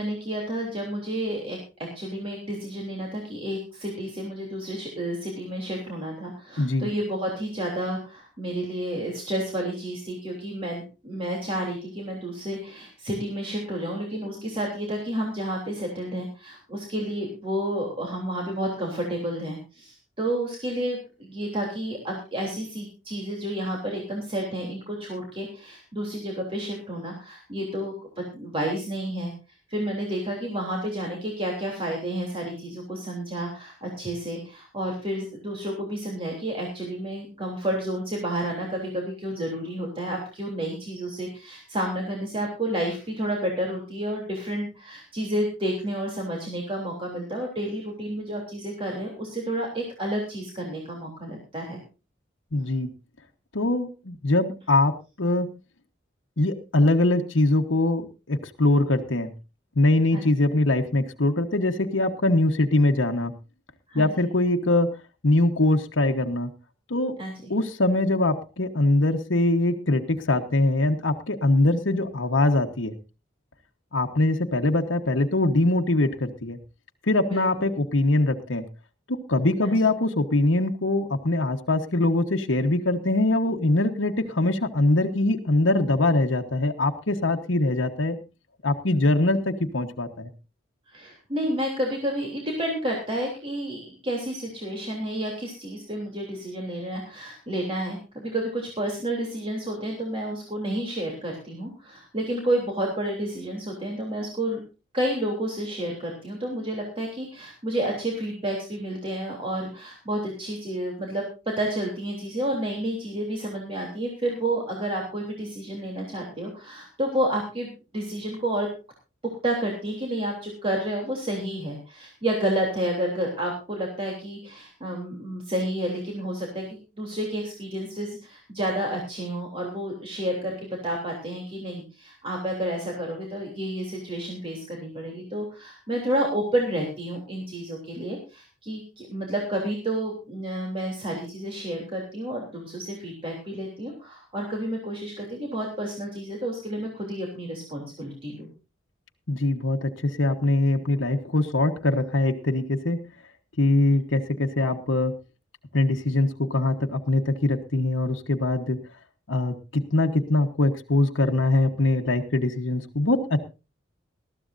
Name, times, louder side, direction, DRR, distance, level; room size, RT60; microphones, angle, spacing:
voice 1, 0.0-1.6 1.9-29.3 29.7-51.8 60.1-60.2 63.9-64.2 67.2-67.5 77.2-77.4 79.6-79.9 90.9-104.6 104.9-118.7 119.4-126.6 127.0-148.5, right 1 dB, 30° right, -1 dB, 3.3 m, -30 dB
voice 2, 6.6-6.9 52.5-52.9 53.5-54.9 55.2-55.5 56.4-59.3 59.7-63.3 63.9-64.9 65.2-66.5 66.9-67.1 67.5-72.9 73.9-76.6 77.1-78.6 79.1-88.2 88.6-90.3 149.3-153.1 153.6-155.1 155.7-158.8 159.3-163.5, left 2 dB, 75° left, 3 dB, 1.3 m, -23 dB
20.0 x 14.0 x 2.6 m, 0.31 s
head